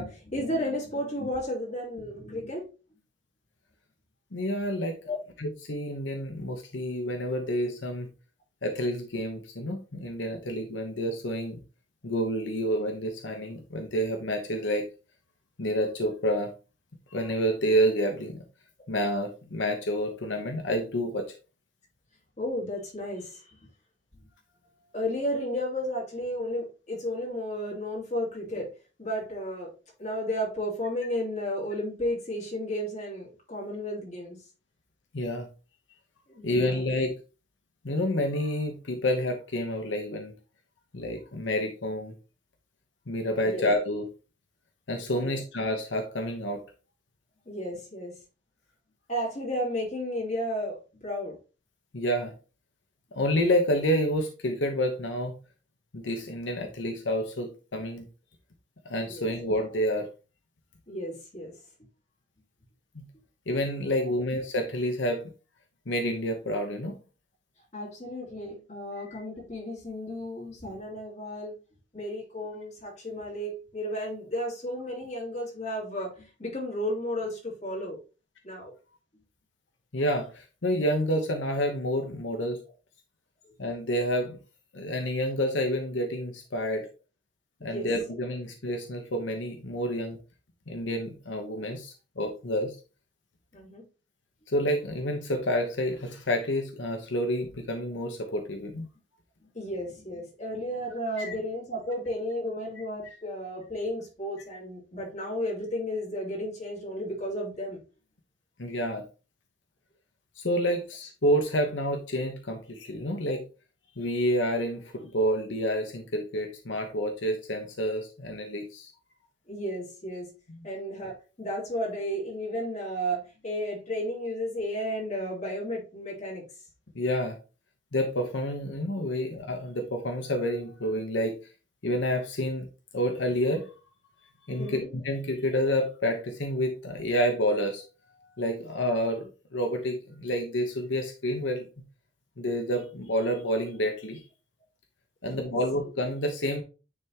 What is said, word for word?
Is there any sport you watch other than cricket? Yeah, like I see Indian mostly whenever there is some athletics games, you know, Indian athletics when they are showing globally or when they're signing, when they have matches like Neeraj Chopra, whenever they are gambling ma- match or tournament, I do watch. Oh, that's nice. Earlier, India was actually only it's only more known for cricket, but uh, now they are performing in uh, Olympics, Asian Games, and Commonwealth Games. Yeah, even Yeah. like you know, many people have came out like when like Mary Kom, Mirabai Yes. Chadu, and so many stars are coming out. Yes. Yes. And actually, they are making India proud. Yeah, only like earlier it was cricket, but now these Indian athletes are also coming and Yes. showing what they are. Yes. Yes. Even like women's athletes have made India proud, you know. Absolutely. Uh, coming to P V Sindhu, Saina Nehwal, Mary Kom, Sakshi Malik, Mirabai, and there are so many young girls who have uh, become role models to follow now. Yeah, no, young girls are now have more models, and they have, and young girls are even getting inspired, and they are Yes. becoming inspirational for many more young Indian uh, women or girls. Mm-hmm. So, like even society, society is uh, slowly becoming more supportive. You know? Yes, yes. Earlier, uh, they didn't support any women who are uh, playing sports, and but now everything is uh, getting changed only because of them. Yeah. So, like sports have now changed completely. You know, like V A R in football, D R S in cricket, smart watches, sensors, analytics. Yes, yes, and uh, that's what I even uh, a training uses A I and uh, biomechanics. Yeah, they're performing. You know, way uh, the performance are very improving. Like even I have seen over earlier in cri- Mm-hmm. Indian cricketers are practicing with A I bowlers, like uh robotic. Like there should be a screen where there's a bowler bowling deadly, and the ball Yes. would come the same.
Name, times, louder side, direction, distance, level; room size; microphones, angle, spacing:
voice 1, 0.0-2.7 5.1-5.2 22.4-23.6 24.9-28.7 29.0-29.7 30.0-34.4 36.3-36.9 43.4-43.6 45.1-45.4 47.5-48.2 49.1-51.4 59.1-59.3 60.9-61.5 64.0-64.2 67.7-71.6 71.9-78.0 78.4-78.7 83.4-83.5 87.6-87.9 93.5-93.8 99.4-107.8 119.5-120.3 120.6-126.4 134.6-134.9 145.2-145.6, equal, 40° left, 2.7 m, -33 dB
voice 2, 4.3-5.0 5.4-8.1 8.6-11.6 12.0-14.9 15.6-16.5 17.1-18.4 18.9-21.3 35.1-35.5 36.4-37.2 37.8-40.3 40.9-42.1 43.1-44.1 44.9-46.6 51.9-52.3 53.1-55.4 55.9-58.1 58.8-60.1 62.9-63.1 63.5-65.2 65.9-67.0 69.0-69.2 79.9-82.6 83.6-84.4 84.7-86.9 87.6-90.2 90.7-92.8 94.5-98.9 101.2-101.3 103.0-103.2 108.6-109.0 110.4-113.4 114.0-118.9 120.5-120.7 126.9-127.3 127.9-131.3 131.8-132.7 132.9-133.7 134.5-137.8 138.4-141.7 142.4-144.2 145.2-146.6, equal, 90° left, 1.0 m, -29 dB
9.7 x 3.5 x 2.9 m
head